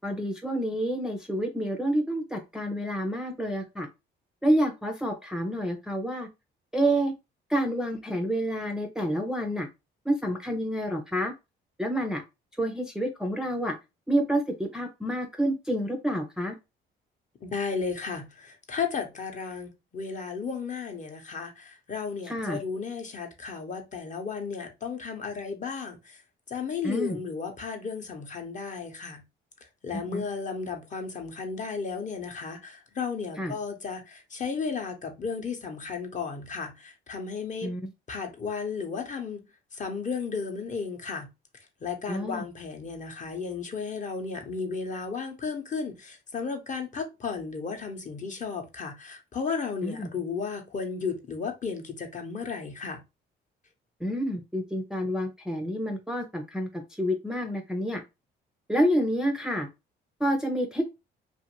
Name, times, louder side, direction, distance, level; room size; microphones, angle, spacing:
voice 1, 0.0-3.9 4.4-6.3 6.7-7.1 7.5-9.7 10.1-11.3 11.8-12.2 12.6-13.8 14.1-16.6 22.3-22.6 26.8-27.2 30.1-30.2 33.4-33.5 37.6-37.9 42.1-42.4 49.8-50.1 54.0-58.0 58.7-59.7 60.2-60.9, equal, 5° right, 0.4 m, -28 dB
voice 2, 17.4-26.2 26.5-29.2 29.8-37.7 38.1-39.4 39.7-41.3 41.8-53.0, left 5 dB, 40° left, 0.7 m, -34 dB
2.5 x 2.5 x 2.9 m
cardioid pair, 90°, 20 cm